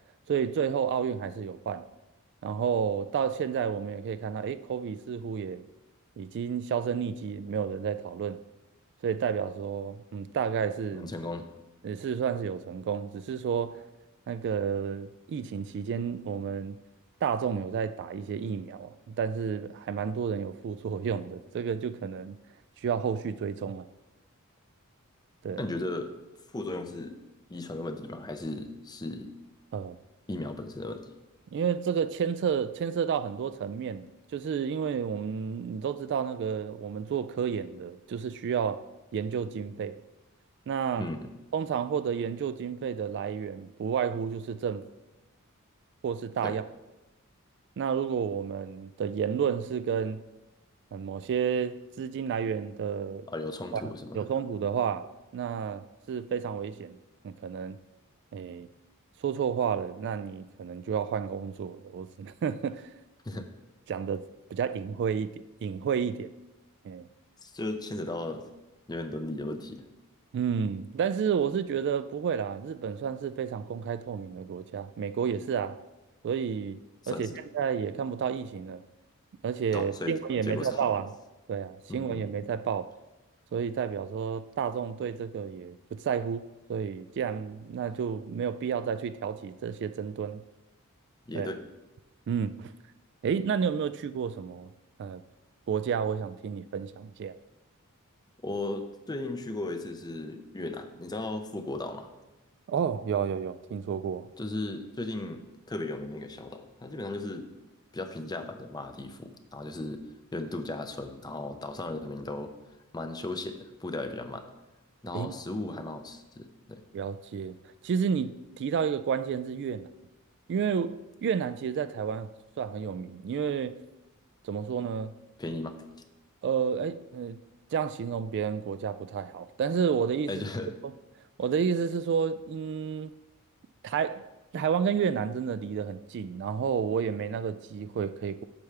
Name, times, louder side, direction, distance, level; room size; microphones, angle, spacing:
voice 1, 0.3-1.9 2.4-5.6 6.2-8.4 9.0-11.1 11.8-13.8 14.3-16.8 17.2-22.4 22.8-23.9 25.4-25.6 29.7-30.0 31.5-38.8 39.1-40.0 40.7-41.1 41.5-44.8 46.0-46.6 47.8-50.2 50.9-53.3 53.7-53.8 54.1-55.1 55.3-57.0 57.2-57.8 58.3-58.7 59.2-62.9 63.9-64.2 64.5-65.3 65.6-66.3 66.8-67.1 70.3-75.8 76.2-76.8 77.1-77.3 77.5-78.8 79.4-81.1 81.5-82.9 83.5-86.4 86.7-90.4 91.3-91.5 92.3-92.7 93.2-94.7 95.0-95.2 95.7-97.4 102.7-104.3 115.1-115.3 116.9-117.6 117.8-119.9 120.5-120.9 121.2-122.3 122.6-123.8 124.4-125.1 126.4-127.4 127.7-130.5 130.8-130.9 131.4-133.1 133.8-134.2 134.5-138.4, right 7 dB, 55° right, 0.3 m, -31 dB
voice 2, 10.9-11.5 25.5-26.1 26.5-27.2 27.5-29.3 30.3-31.1 41.0-41.3 46.4-46.6 53.3-54.3 63.2-63.5 67.4-68.4 68.9-69.8 77.0-77.4 79.7-80.2 80.4-80.9 81.9-82.3 91.3-91.6 98.4-102.1 104.4-107.5 107.9-110.0 110.3-112.5 112.9-114.5 115.0-116.8 125.4-125.8 130.3-130.7, left 2 dB, 20° left, 0.5 m, -36 dB
8.0 x 6.8 x 3.4 m
head